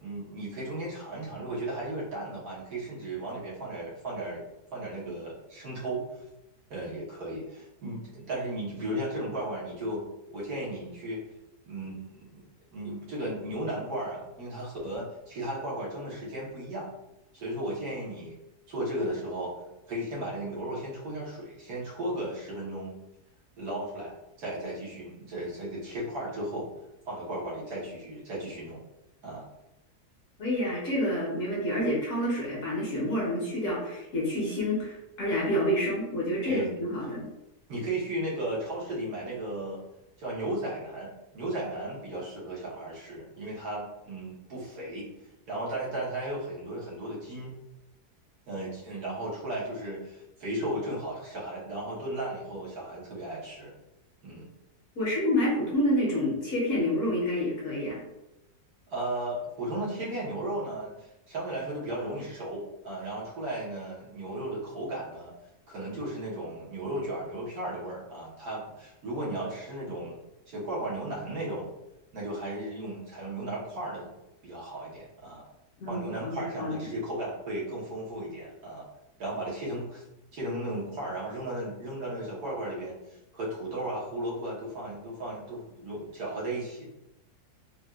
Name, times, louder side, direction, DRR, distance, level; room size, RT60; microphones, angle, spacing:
voice 1, 0.0-4.4 4.7-6.2 6.7-11.2 11.7-12.4 12.7-16.9 17.3-18.4 18.7-19.5 19.9-23.0 23.6-26.7 27.1-28.8 29.2-29.5 36.5-36.7 37.7-39.8 40.2-45.1 45.5-47.5 48.5-53.7 54.2-54.5 58.9-65.3 65.7-70.2 70.5-71.7 72.1-74.1 74.4-75.4 75.9-78.9 79.2-80.0 80.3-86.9, right 1 dB, 70° right, -6 dB, 1.5 m, -35 dB
voice 2, 30.4-37.3 55.0-58.0 75.8-76.9, left 1 dB, 60° left, -4 dB, 1.2 m, -28 dB
4.2 x 2.2 x 2.3 m, 0.92 s
omnidirectional pair, 1.7 m